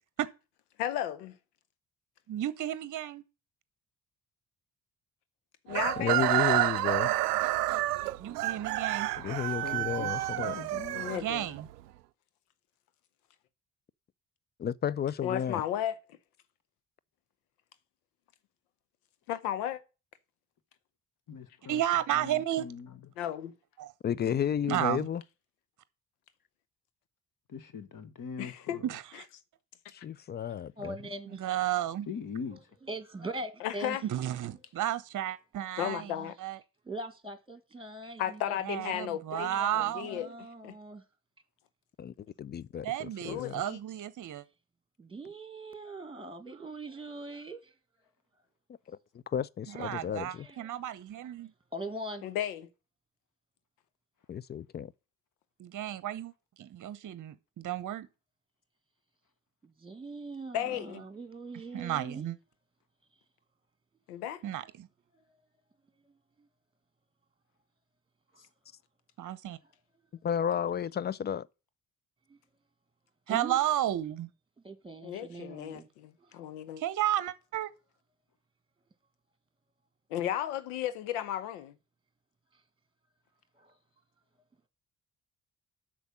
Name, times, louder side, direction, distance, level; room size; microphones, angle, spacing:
voice 1, 0.8-1.4 5.6-6.4 10.9-11.5 15.2-16.0 19.3-19.8 23.2-23.5 28.4-28.8 30.0-30.1 33.6-34.0 35.8-36.3 38.2-40.3 40.6-40.7 43.3-43.8 52.2-52.7 60.5-61.0 64.1-64.4 75.0-76.8 80.1-81.7, left 11 dB, 75° left, 0.9 m, -34 dB
voice 2, 2.3-3.2 8.2-9.1 11.1-11.7 21.7-22.7 23.8-23.9 24.7-25.1 28.8-29.0 31.4-32.1 34.0-36.6 38.6-40.3 42.8-44.4 49.7-51.5 55.6-56.3 56.6-58.1 61.7-62.4 64.4-64.9 69.2-69.6 73.3-74.3 76.8-77.7, right 12 dB, 40° right, 0.9 m, -32 dB
Chicken rooster, 5.7-11.7, right 16 dB, 85° right, 0.5 m, -29 dB
voice 3, 6.0-7.2 9.2-10.6 14.6-15.6 24.0-25.2 29.9-30.9 42.0-43.6 48.9-49.0 49.3-50.5 54.3-54.9 70.2-71.5, left 8 dB, 25° left, 0.4 m, -32 dB
voice 4, 9.6-11.0 21.3-21.8 22.1-23.0 24.2-24.4 27.5-28.9 32.1-32.7 68.4-68.5, left 5 dB, 45° left, 1.5 m, -42 dB
voice 5, 30.8-31.5 32.8-34.0 36.8-38.6 39.3-41.0 45.0-47.7 50.1-50.7 51.7-52.2 59.6-62.2 65.1-65.4 66.0-66.1 66.4-66.5 72.3-72.4 73.3-73.6 74.6-75.9 76.2-76.4 83.5-83.7, right 2 dB, 10° right, 1.7 m, -42 dB
8.0 x 6.1 x 6.2 m
figure-of-eight pair, 40°, 45 cm